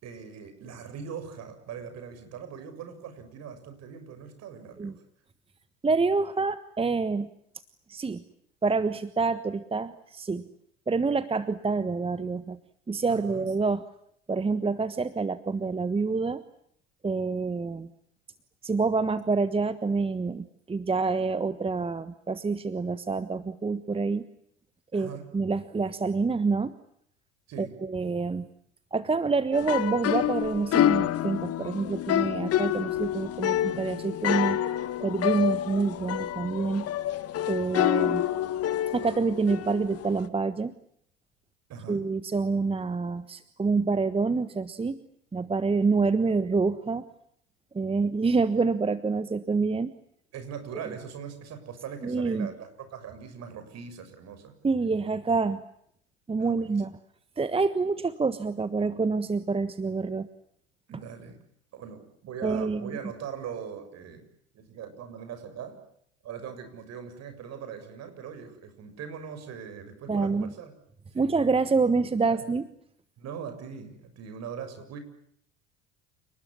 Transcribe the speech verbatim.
Eh, La Rioja, vale la pena visitarla, porque yo conozco Argentina bastante bien, pero no he estado en La Rioja. La Rioja, eh, sí, para visitar turistas, sí, pero no la capital de La Rioja, y sí Ah, alrededor. Por ejemplo, acá cerca de la Pompa de la Viuda, eh, si vos vas más para allá, también y ya es otra, casi llegando a Santa Jujuy por ahí, eh, ajá, las, las salinas, ¿no? sí, Eh, Acá en La Rioja vos vas para conocer unas fincas, por ejemplo, tiene acá conocido como como finca de aceituna, el vino es muy bueno también. Eh, Acá también tiene el parque de Talampaya, ajá, que son unas, como un paredón, o sea, así, una pared enorme, roja, eh, y es bueno para conocer también. es natural, esos son es- esas postales que salen Sí, la- las rocas grandísimas, rojizas, hermosas, sí, es acá, es ah, muy lindo. buenísimo. Te- Hay muchas cosas acá para conocer, para decir la verdad. Dale. Bueno, voy a, voy a Eh, anotarlo, eh, Jessica, de todas maneras acá. Ahora tengo que, como te digo, me están esperando para desayunar, pero oye, eh, juntémonos eh, después para Dale. conversar. ¿Sí? Muchas gracias por me ayudar, Dale. ¿sí? No, a ti, a ti, un abrazo. Cuí-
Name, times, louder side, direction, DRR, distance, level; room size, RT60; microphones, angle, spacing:
voice 1, 0.0-5.0 13.1-13.5 24.9-25.3 27.5-27.7 41.7-42.0 50.3-54.6 56.4-56.8 60.9-61.4 61.7-64.3 64.5-65.8 66.2-70.7 71.1-71.3 72.3-72.4 73.2-75.0, right 7 dB, 45° right, 9 dB, 7.1 m, -41 dB
voice 2, 5.8-7.3 7.9-8.2 8.6-10.5 10.9-12.6 12.9-13.8 14.3-16.4 17.0-17.9 18.6-24.2 24.9-26.7 27.6-28.5 28.9-34.6 35.0-36.9 37.5-38.3 38.9-40.7 41.9-45.0 45.3-47.0 47.7-49.9 52.0-52.5 54.6-55.6 56.3-57.0 57.4-60.3 62.4-62.9 70.1-70.5 71.1-72.6, right 4 dB, 15° right, 13 dB, 1.3 m, -27 dB
sound 1, 29.5-40.2, left 12 dB, 45° left, 1.7 m, -28 dB
29.5 x 20.0 x 9.8 m, 0.69 s
hypercardioid pair, 70°, 35 cm